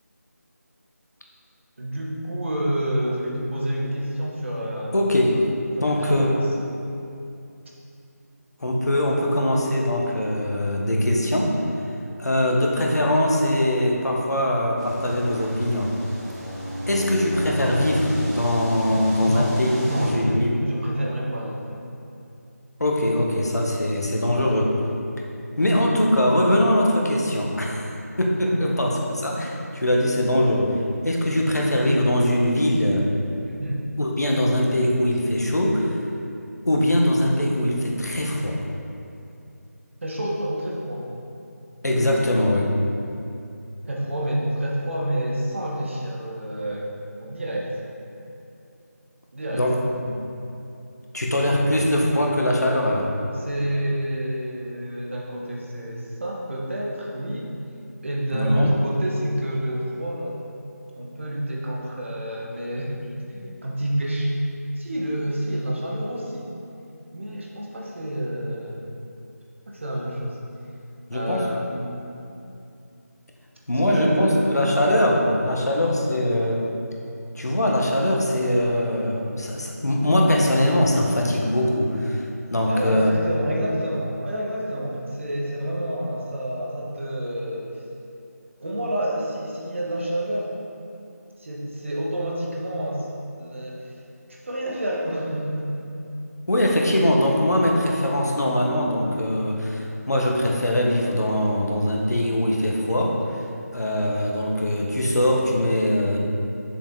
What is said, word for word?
Du coup, euh, je voulais te poser une question sur, euh, Ok, sur les donc euh, vacances. on peut, on peut commencer donc euh, des questions. Euh, de préférence et parfois euh, partager nos opinions. Est-ce que tu préfères vivre dans, dans un pays où Non, tu... je, je préférerais pas. Ok, ok, ça c'est c'est dangereux. Mais en tout cas, revenons à notre question. Parce que ça, tu l'as dit, c'est dangereux. Est-ce que tu préfères vivre dans une ville Mhm. ou bien dans un pays où il fait chaud ou bien dans un pays où il fait très froid? Très chaud ou très froid? Exactement, oui. Très froid, mais très froid, mais sans réfléchir, euh, direct, Donc, direct. tu tolères plus le froid que la chaleur alors? C'est d'un côté c'est ça, peut-être, oui, et d'un autre Mhm. côté c'est que le froid, on peut lutter contre, euh, mais un petit péché. Si le, si la chaleur aussi, mais je pense pas que c'est, euh, je pense pas que c'est la même chose. Je pense. Euh, Moi, je pense que la chaleur, la chaleur, c'est, euh, tu vois, la chaleur, c'est, euh, ça- ça- moi personnellement, ça me fatigue beaucoup. Donc, Ouais, euh, exactement, exactement. Ouais, exactement. En fait, c'est c'est vraiment ça, ça te. Pour moi là, si s'il y a de la chaleur, c'est c'est automatiquement, euh, tu peux rien faire quoi. oui, effectivement. Donc, moi, mes préférences normalement, donc, euh, moi, je préférais vivre dans, dans un pays où il fait froid. Euh, donc, euh, tu sors, tu mets, euh,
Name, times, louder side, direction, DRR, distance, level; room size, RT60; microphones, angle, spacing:
voice 1, 1.8-5.0 5.8-6.4 19.2-19.6 19.8-21.6 25.6-25.8 28.4-28.7 33.4-33.8 40.0-41.0 43.8-46.9 47.2-47.7 49.3-49.6 53.4-57.5 58.0-60.4 60.9-64.3 64.7-66.4 67.1-68.9 69.7-70.4 71.1-71.6 73.7-74.7 75.5-75.7 82.7-87.7 88.6-90.5 91.4-93.1 93.4-93.9 94.3-95.9, right 1 dB, 45° right, -3 dB, 1.4 m, -28 dB
voice 2, 4.9-5.4 5.8-6.3 8.6-11.5 12.2-15.9 16.9-19.7 20.0-20.5 22.8-24.7 25.6-27.9 28.2-28.9 29.2-33.0 34.0-36.0 36.6-38.6 41.8-42.7 49.5-49.8 50.1-50.2 51.1-53.1 58.3-58.7 71.1-71.5 71.7-71.8 73.7-76.6 77.3-82.2 82.5-83.1 96.5-103.1 103.7-106.2, left 1 dB, 75° left, -1 dB, 1.4 m, -22 dB
sound 1, 14.8-20.1, equal, 15° right, 1.0 m, -32 dB
7.3 x 6.9 x 3.9 m, 2.7 s
figure-of-eight pair, 165°, 9 cm